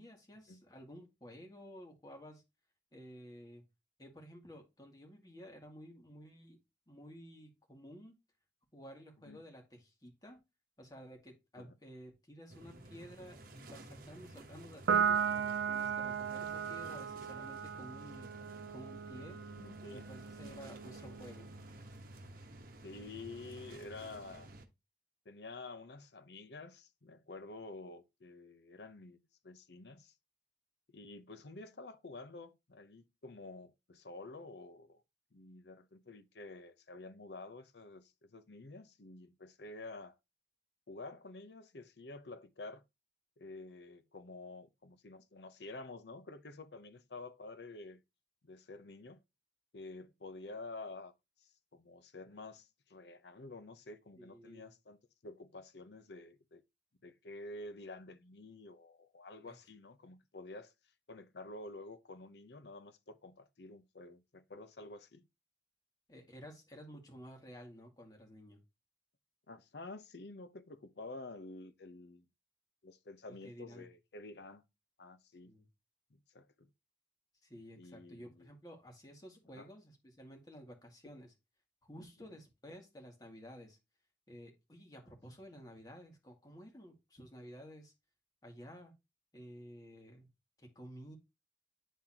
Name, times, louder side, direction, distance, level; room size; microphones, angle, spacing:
voice 1, 0.0-2.4 2.9-3.6 4.0-6.6 6.9-8.1 8.7-10.4 10.8-18.3 18.7-19.4 19.9-21.5 54.2-54.7 59.4-59.6 66.1-68.6 73.4-73.9 75.4-75.7 77.4-81.3 81.8-83.8 84.3-87.9 88.4-88.9 89.3-90.3 90.6-91.2, equal, 20° left, 1.9 m, -53 dB
sound 1, 12.5-24.7, right 1 dB, 55° right, 1.1 m, -52 dB
Piano, 14.9-21.6, right 7 dB, 80° right, 0.4 m, -36 dB
voice 2, 19.6-20.1 22.8-24.5 25.2-29.2 29.4-30.1 30.9-35.0 35.3-40.2 40.9-42.8 43.4-48.0 48.4-49.2 49.7-51.1 51.4-56.6 57.0-60.7 61.1-65.3 69.5-72.2 72.8-74.6 75.0-75.5 76.1-76.7 77.8-78.5 79.5-79.7 82.3-82.4, left 2 dB, 65° left, 0.8 m, -50 dB
10.5 x 3.9 x 2.9 m
head